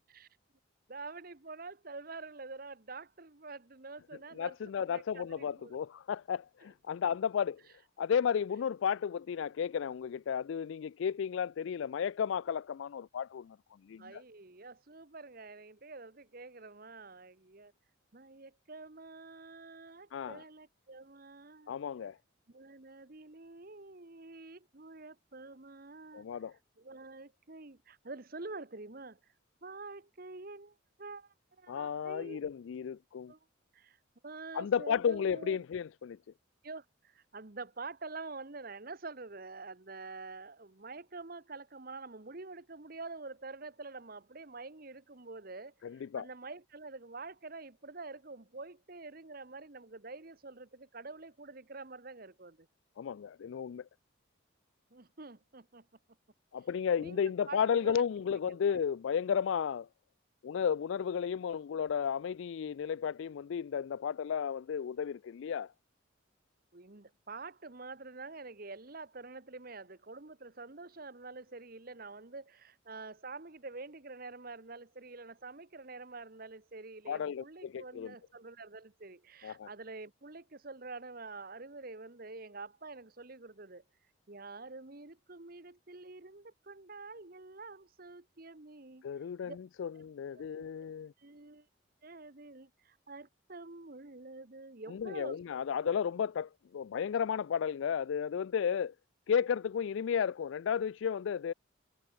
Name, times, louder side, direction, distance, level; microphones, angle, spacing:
voice 1, 0.9-5.8 14.0-17.7 18.1-21.7 22.5-26.3 26.8-29.2 29.6-32.4 33.3-33.4 33.7-34.0 34.2-35.6 36.6-52.7 54.9-55.9 56.6-56.7 57.0-58.0 58.5-58.8 66.7-83.8 84.3-89.1 89.4-89.6 90.3-90.6 91.2-91.7 92.0-95.4 95.8-95.9, right 3 dB, 45° right, 1.3 m, -47 dB
voice 2, 4.3-7.6 8.0-13.6 13.8-14.2 20.1-20.4 21.7-22.2 26.1-26.5 31.7-33.3 34.5-36.2 45.8-46.3 53.0-53.9 56.5-59.9 60.4-65.7 77.1-78.1 79.4-79.7 89.0-91.1 94.9-98.9 99.3-101.5, left 7 dB, 70° left, 0.3 m, -33 dB
head